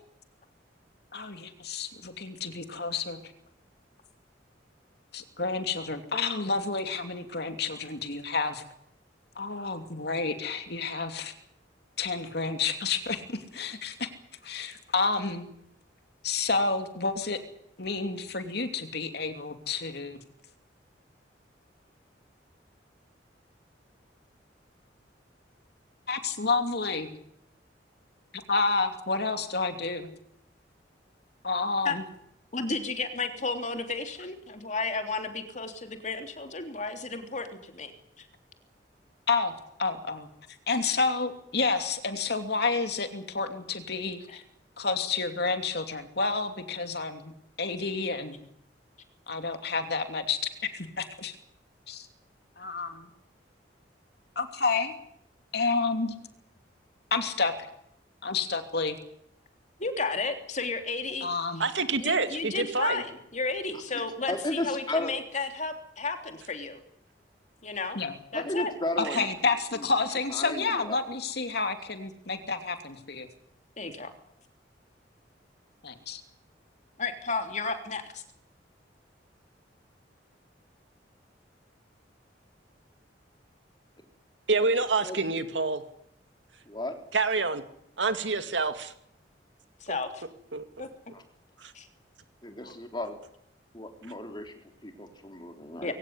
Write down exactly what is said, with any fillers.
Oh, yes, looking to be closer. Grandchildren. Oh, lovely. How many grandchildren do you have? Oh, great. You have ten grandchildren. um, so what does it mean for you to be able to That's lovely. Ah, uh, what else do I do? Um, uh, well, did you get my full motivation of why I want to be close to the grandchildren? Why is it important to me? Oh, oh, oh. And so, yes, and so why is it important to be close to your grandchildren? Well, because I'm eighty and I don't have that much time left. um, okay. And I'm stuck. I'm stuck, Lee. You got it. So you're eighty. Um, I think you did. You, you, you did, did fine. fine. You're eighty. So let's see how we can make that ha- happen for you. You know? Yeah. That's it. Okay, that's the closing. So yeah, let me see how I can make that happen for you. There you go. Thanks. All right, Paul, you're up next. Yeah, we're not asking you, Paul. What? Carry on. Answer yourself. Self. This is about what motivation for people for moving, right? Yeah.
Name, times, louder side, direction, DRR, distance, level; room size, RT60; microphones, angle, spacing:
voice 1, 1.1-3.2 5.1-8.6 9.3-11.3 12.0-14.1 14.4-15.5 16.2-17.4 17.8-20.2 26.1-27.2 28.5-30.1 31.4-32.0 39.3-39.5 39.8-40.3 40.7-44.4 44.8-47.3 47.6-48.4 49.3-51.3 51.9-52.1 52.6-53.1 54.4-54.9 55.5-56.1 57.1-57.5 58.2-59.0 61.2-61.6 67.9-68.1 69.1-73.3 75.8-76.2, left 4 dB, 60° left, 7 dB, 2.9 m, -30 dB
voice 2, 32.5-37.9 38.2-38.3 44.3-44.4 59.8-61.3 62.0-66.8 67.6-68.0 68.3-68.7 73.8-74.1 77.0-78.2 89.8-90.2 90.8-90.9 91.7-91.9 92.6-92.7 95.8-95.9, left 3 dB, 40° left, 6 dB, 3.3 m, -33 dB
voice 3, 61.6-63.0 69.1-69.2 84.5-85.8 87.1-87.6 88.0-88.9 89.9-90.0 90.5-90.6 91.6-91.7, right 3 dB, 85° right, 9 dB, 2.5 m, -27 dB
voice 4, 64.3-65.1 68.3-69.9 70.3-71.0 85.0-85.2 86.7-87.0 91.1-91.2 92.4-93.2 93.7-95.9, left 1 dB, 25° left, 5 dB, 3.6 m, -34 dB
23.0 x 17.0 x 9.7 m, 0.72 s
head